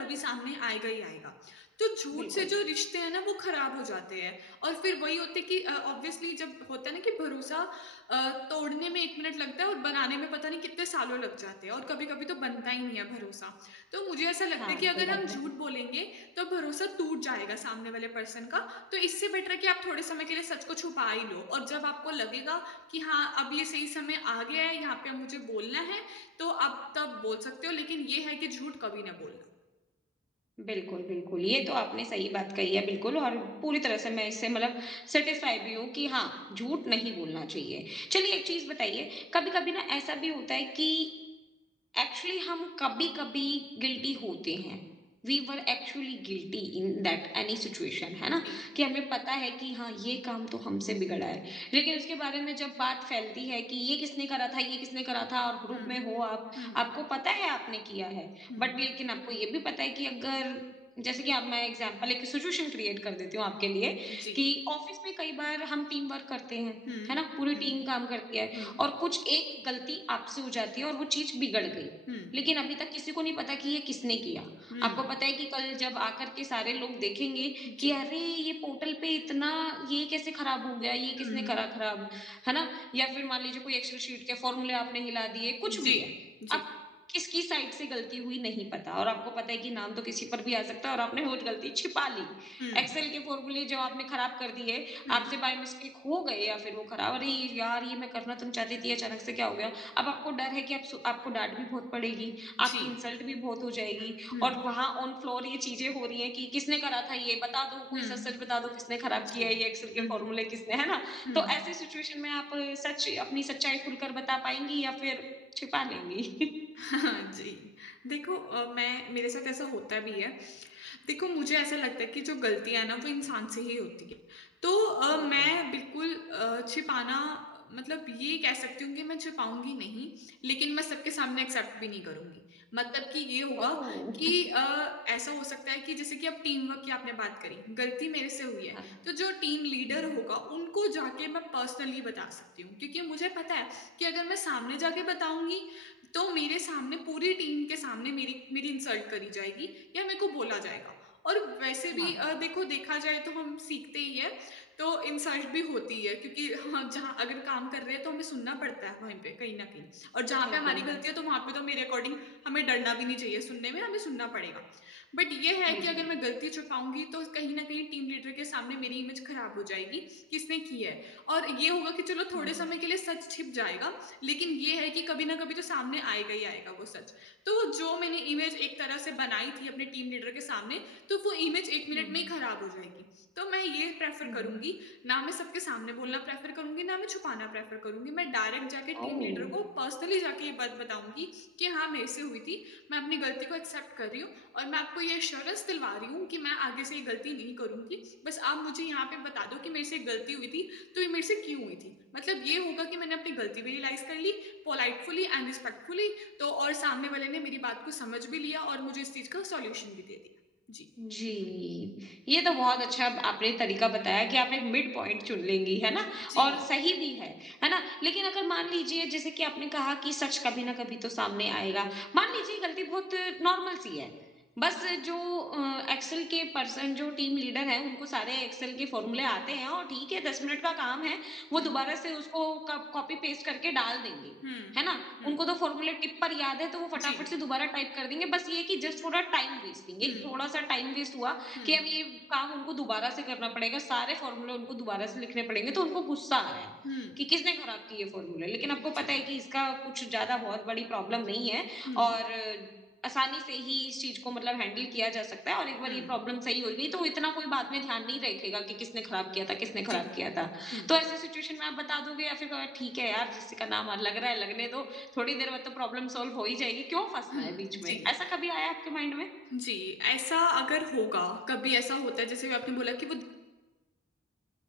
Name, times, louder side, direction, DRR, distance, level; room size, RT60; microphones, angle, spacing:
voice 1, 0.0-29.4 48.3-48.6 55.7-56.0 56.6-56.8 58.5-58.8 64.1-64.5 66.9-67.1 67.5-67.8 68.5-68.8 72.1-72.3 74.7-75.0 77.7-77.9 81.2-81.6 85.7-86.0 86.4-86.6 92.6-92.8 95.1-95.3 102.6-102.9 104.3-104.5 107.9-108.4 109.1-109.5 110.0-110.2 111.3-111.5 116.8-150.9 151.2-182.9 183.4-210.2 210.7-210.8 216.3-216.5 231.5-231.8 234.4-234.8 235.2-235.4 237.0-237.3 240.0-240.3 241.6-241.8 246.8-247.2 249.0-249.1 251.9-252.1 255.8-256.1 259.9-260.0 260.7-260.9 267.3-268.1 269.5-273.2, left 4 dB, 60° left, 5 dB, 2.1 m, -34 dB
voice 2, 2.2-2.5 14.6-15.4 30.6-41.1 41.9-44.8 45.2-60.6 61.0-66.8 67.0-71.9 72.3-86.0 86.5-86.6 87.1-115.2 115.6-116.5 133.6-134.1 138.7-138.9 139.9-140.0 151.9-152.1 160.4-160.8 165.7-165.8 172.3-172.5 181.9-182.1 184.2-184.5 188.9-189.5 211.0-224.1 224.6-234.4 234.7-246.7 247.2-252.7 253.0-269.3, equal, ahead, 3 dB, 2.8 m, -33 dB
27.5 x 22.5 x 7.9 m, 1.1 s
head